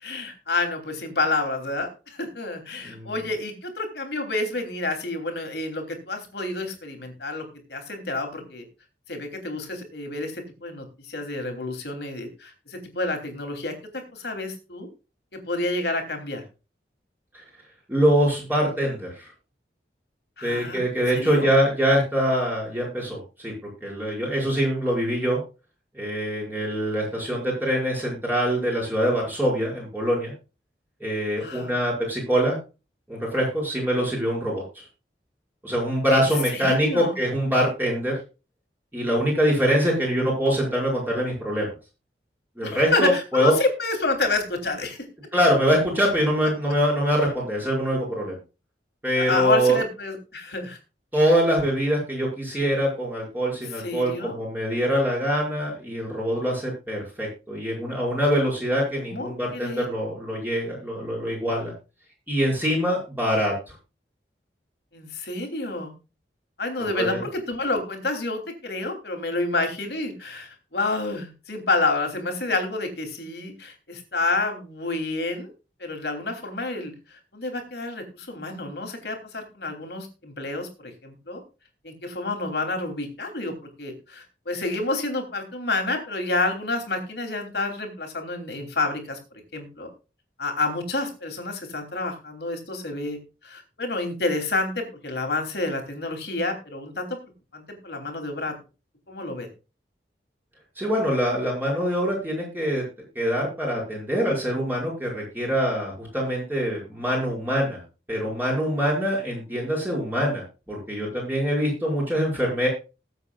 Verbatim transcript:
Ah, no, pues sin palabras, ¿verdad? Mm. Oye, ¿y qué otro cambio ves venir así? Bueno, en lo que tú has podido experimentar, lo que te has enterado, porque se ve que te buscas, eh, ver este tipo de noticias de revoluciones, de ese tipo de la tecnología. ¿Qué otra cosa ves tú que podría llegar a cambiar? Los bartender. De Ah, que que ¿en de hecho serio? ya ya está ya empezó, sí, porque lo yo eso sí lo viví yo en el la estación de trenes central de la ciudad de Varsovia, en Polonia, eh, Ajá. una Pepsi Cola, un refresco, sí me lo sirvió un robot. O sea, un ¿En brazo mecánico serio? que es un bartender, y la única diferencia es que yo no puedo sentarme a contarle mis problemas. Del resto, Bueno, sí puedo puedes, pero no te va a escuchar. claro, me va a escuchar, pero yo no me no me va no me va a responder, ese es el único problema. A ahora sí le Pero puedes todas las bebidas que yo quisiera, con alcohol, ¿En sin alcohol, serio? como me diera la gana, y el robot lo hace perfecto, y en una a una velocidad que ¿Cómo ningún bartender crees? lo lo llega, lo lo lo iguala. Y encima barato. ¿En serio? Ay, no, de verdad, Entonces porque tú me lo cuentas, yo te creo, pero me lo imagino y, guau, sin palabras. Se me hace de algo de que sí está bien, pero de alguna forma el ¿dónde va a quedar el recurso humano, no? O sea, ¿qué va a pasar con algunos empleos, por ejemplo? ¿En qué forma nos van a reubicar? Digo, porque, pues, seguimos siendo parte humana, pero ya algunas máquinas ya están reemplazando en en fábricas, por ejemplo, a a muchas personas que están trabajando. Esto se ve, bueno, interesante porque el avance de la tecnología, pero un tanto preocupante por la mano de obra, ¿tú cómo lo ves? Sí, bueno, la la mano de obra tiene que quedar para atender al ser humano que requiera justamente mano humana, pero mano humana, entiéndase humana, porque yo también he visto muchas enfermeras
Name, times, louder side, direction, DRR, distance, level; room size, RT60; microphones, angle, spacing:
voice 1, 0.0-8.6 9.1-13.7 14.1-14.9 15.3-16.4 20.4-21.5 31.3-31.7 36.1-37.2 42.6-45.0 49.1-50.8 53.7-54.4 59.0-59.9 64.9-65.9 66.6-75.5 75.8-81.4 81.8-89.2 89.5-89.9 90.4-97.1 97.5-98.5 99.1-99.5, left 2 dB, 70° left, 4 dB, 3.2 m, -29 dB
voice 2, 17.9-19.3 20.4-23.5 23.8-25.4 25.9-30.3 31.0-32.6 33.1-34.6 35.6-38.2 38.9-41.7 42.6-43.5 45.3-48.3 49.0-49.8 51.1-61.7 62.3-63.5 66.9-67.2 100.8-102.8 103.2-107.8 108.1-112.7, equal, 10° right, -4 dB, 5.6 m, -24 dB
20.0 x 8.0 x 2.4 m, 0.31 s
head